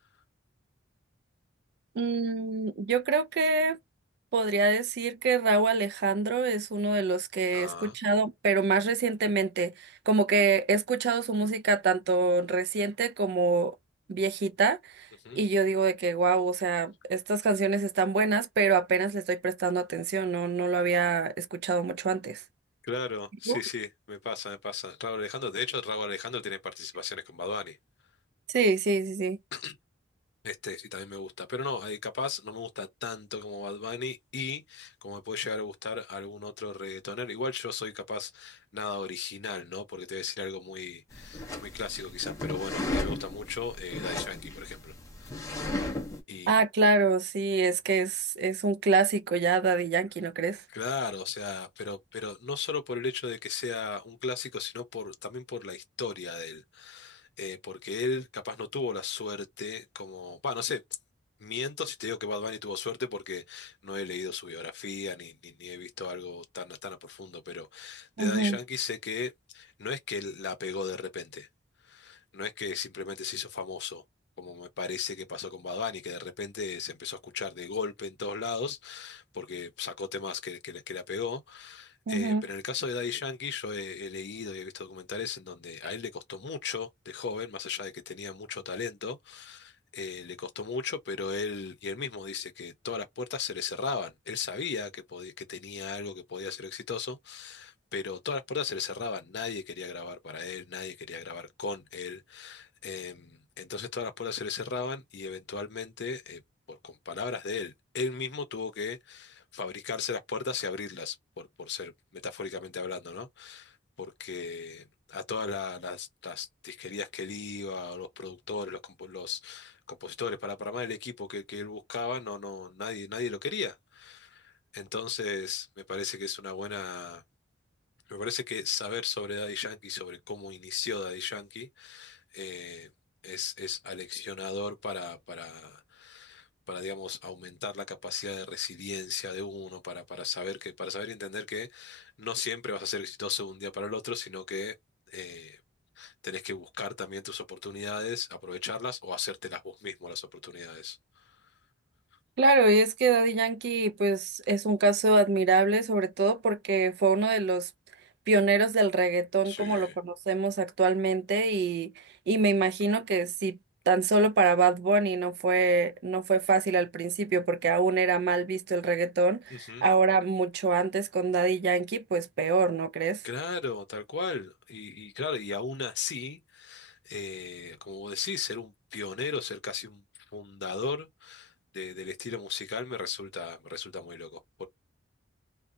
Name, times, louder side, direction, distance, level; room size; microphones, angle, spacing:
voice 1, 2.0-3.8 4.3-13.7 14.1-14.8 15.4-22.4 23.5-23.6 28.5-29.4 46.5-50.6 68.2-68.6 82.1-82.4 152.4-157.7 158.3-161.9 162.3-163.6 163.9-173.2, right 3 dB, 60° right, 0.4 m, -25 dB
voice 2, 7.5-7.9 15.2-15.4 22.8-27.8 29.5-29.8 30.4-45.0 45.2-45.6 46.3-46.6 50.7-60.8 61.4-71.5 71.8-74.0 74.4-106.4 106.7-127.2 128.1-132.9 133.2-144.7 145.1-145.6 146.0-151.0 159.4-160.0 169.5-169.8 173.2-180.0 180.3-184.7, left 5 dB, 65° left, 0.6 m, -36 dB
Leaning on Counter, 41.1-46.2, left 1 dB, 15° left, 0.5 m, -35 dB
2.6 x 2.1 x 2.5 m
head